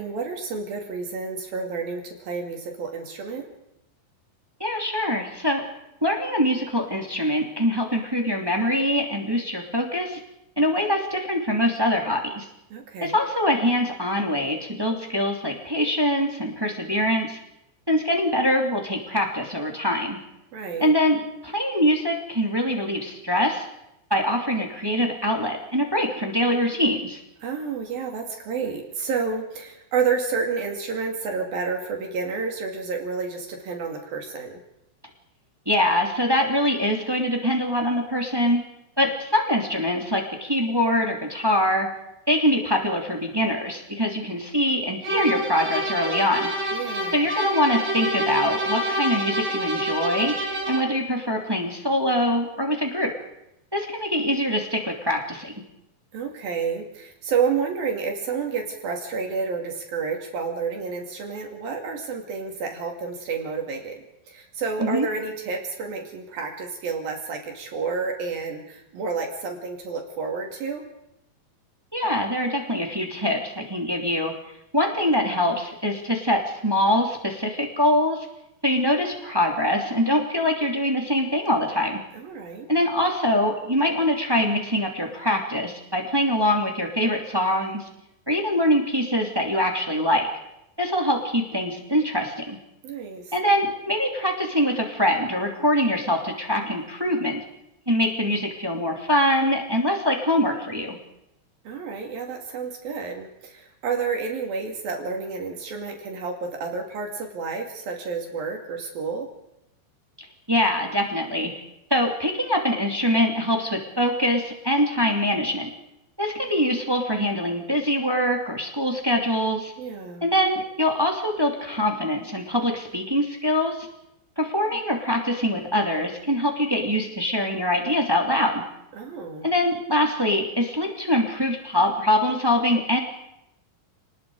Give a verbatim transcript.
And what are some good reasons for learning to play a musical instrument? Yeah, sure. So, learning a musical instrument can help improve your memory and boost your focus in a way that's different from most other hobbies. It's Okay. also a hands on way to build skills like patience and perseverance, since getting better will take practice over time. And Right. then playing music can really relieve stress by offering a creative outlet and a break from daily routines. Oh, yeah, that's great. So, are there certain instruments that are better for beginners, or does it really just depend on the person? Yeah, so that really is going to depend a lot on the person, but some instruments like the keyboard or guitar, they can be popular for beginners because you can see and hear your progress early on. So Yeah. you're going to want to think about what kind of music you enjoy and whether you prefer playing solo or with a group. This can make it easier to stick with practicing. Okay. So, I'm wondering if someone gets frustrated or discouraged while learning an instrument, what are some things that help them stay motivated? So, are there Mhm. any tips for making practice feel less like a chore and more like something to look forward to? Yeah, there are definitely a few tips I can give you. One thing that helps is to set small, specific goals so you notice progress and don't feel like you're doing the same thing all the time. All right. And then also, you might want to try mixing up your practice by playing along with your favorite songs or even learning pieces that you actually like. This will help keep things interesting. And Nice. then maybe practicing with a friend or recording yourself to track improvement can make the music feel more fun and less like homework for you. All right. Yeah, that sounds good. Are there any ways that learning an instrument can help with other parts of life, such as work or school? Yeah, definitely. So, picking up an instrument helps with focus and time management. This can be useful for handling busy work or school schedules. Yeah. And then you'll also build confidence and public speaking skills. Performing or practicing with others can help you get used to sharing your ideas out loud. And Oh. then lastly, it's linked to improved po- problem solving and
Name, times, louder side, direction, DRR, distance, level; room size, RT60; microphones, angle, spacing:
voice 1, 0.0-3.5 12.7-13.2 20.5-20.9 27.4-34.6 46.7-47.2 56.1-70.9 82.1-82.7 92.8-93.2 101.7-109.3 119.8-120.3 129.0-129.5, right 5 dB, 55° right, 2 dB, 4.1 m, -30 dB
voice 2, 4.6-5.6 6.0-10.2 10.5-12.4 13.0-17.4 17.9-20.2 20.8-23.7 24.1-27.2 35.6-38.6 39.0-41.9 42.3-46.5 47.1-50.3 50.7-53.1 53.7-55.5 64.8-65.0 71.9-74.3 74.7-78.3 78.6-82.0 82.7-87.9 88.3-90.3 90.8-92.6 93.3-97.4 97.8-101.0 110.5-111.5 111.9-115.7 116.2-119.7 120.2-123.9 124.3-128.6 129.4-133.0, left 1 dB, 10° right, 2 dB, 1.6 m, -23 dB
sound 1, 45.0-51.0, right 1 dB, 30° right, 3.4 m, -27 dB
29.5 x 20.0 x 4.9 m, 0.84 s
omnidirectional pair, 5.1 m